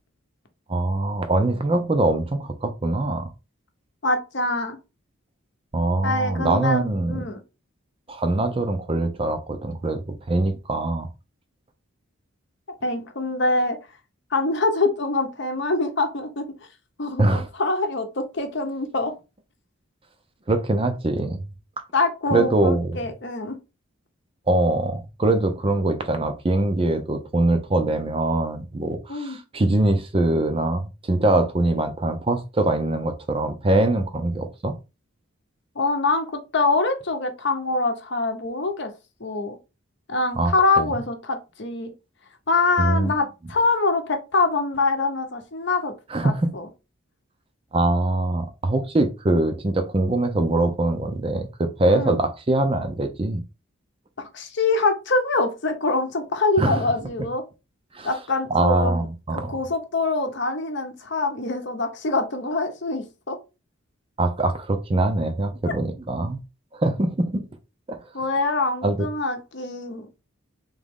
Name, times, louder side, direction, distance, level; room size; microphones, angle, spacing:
voice 1, 0.7-3.3 5.7-7.2 8.1-10.0 10.3-11.1 17.2-17.5 20.5-21.4 22.3-23.0 24.5-34.8 40.4-40.9 42.8-43.1 46.1-46.5 47.7-53.4 56.6-56.8 57.9-58.1 58.5-59.6 64.2-66.4 66.7-67.4 67.9-68.0 68.8-69.0, right 2 dB, 25° right, 0.5 m, -23 dB
voice 2, 4.0-4.8 6.0-7.4 12.8-13.8 14.3-16.5 17.0-19.1 21.9-23.6 29.1-29.4 35.8-38.9 39.2-39.6 40.1-41.9 42.5-45.9 46.2-46.7 51.9-52.1 54.2-57.4 58.0-59.0 59.3-63.4 65.7-65.8 68.1-70.1, left 3 dB, 55° left, 0.8 m, -24 dB
3.7 x 3.1 x 3.5 m
head